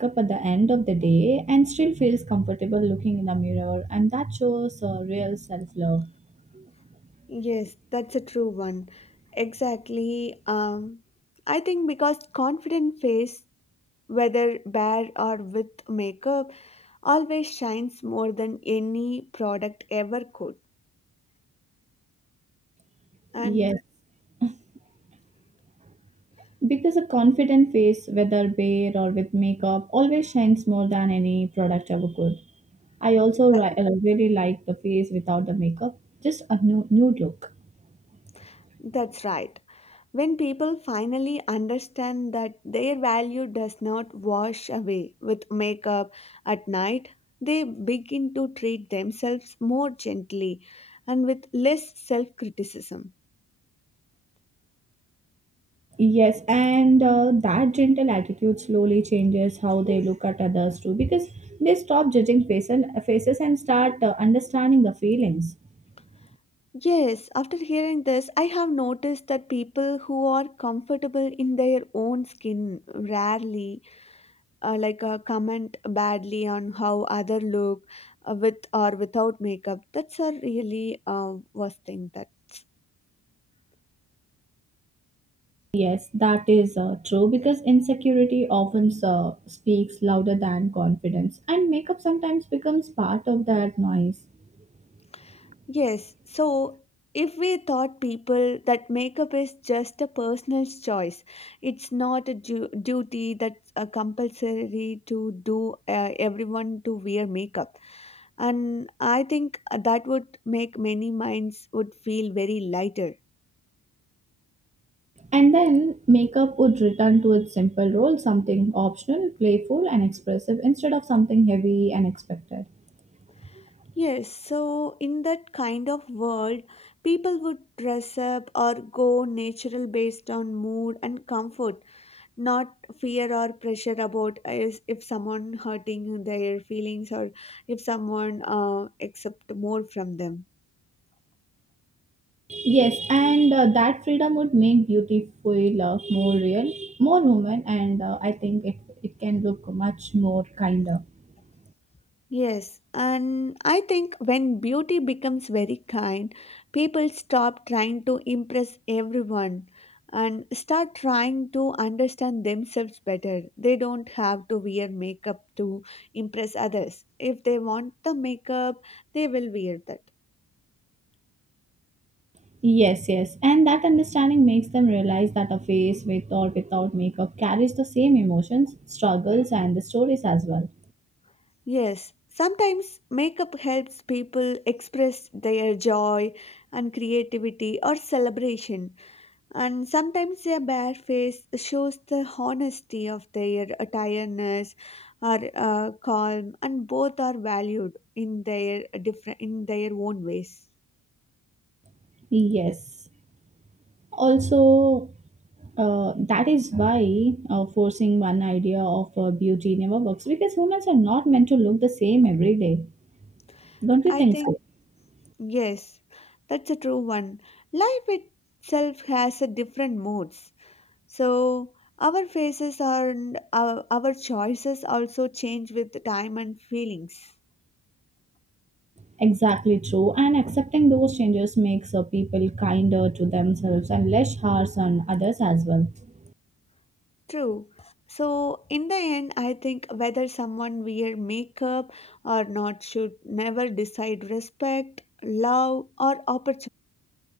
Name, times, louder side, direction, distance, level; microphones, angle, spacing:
voice 1, 0.0-6.1 6.5-6.6 23.4-23.8 24.4-24.5 26.6-32.4 33.0-35.9 36.2-37.4 56.0-61.3 61.6-65.5 85.7-94.1 115.3-122.6 142.5-148.8 149.0-151.0 172.6-180.7 202.3-202.8 204.1-205.1 205.8-212.9 213.8-214.6 229.2-235.9, right 3 dB, 20° right, 1.3 m, -21 dB
voice 2, 7.3-9.1 9.3-11.0 11.5-13.4 14.1-20.5 23.3-23.8 33.5-33.6 38.4-38.6 38.8-47.1 47.4-53.1 66.8-74.1 74.6-82.2 82.5-82.6 95.1-95.4 95.7-96.8 97.1-113.1 124.0-132.7 133.0-140.4 152.3-170.0 181.7-182.1 182.4-189.3 189.5-200.5 213.5-213.8 214.1-214.5 215.4-218.3 218.6-220.7 221.1-221.7 222.0-227.3 237.3-244.9 245.2-246.7, left 3 dB, 15° left, 1.2 m, -27 dB
cardioid pair, 70°, 39 cm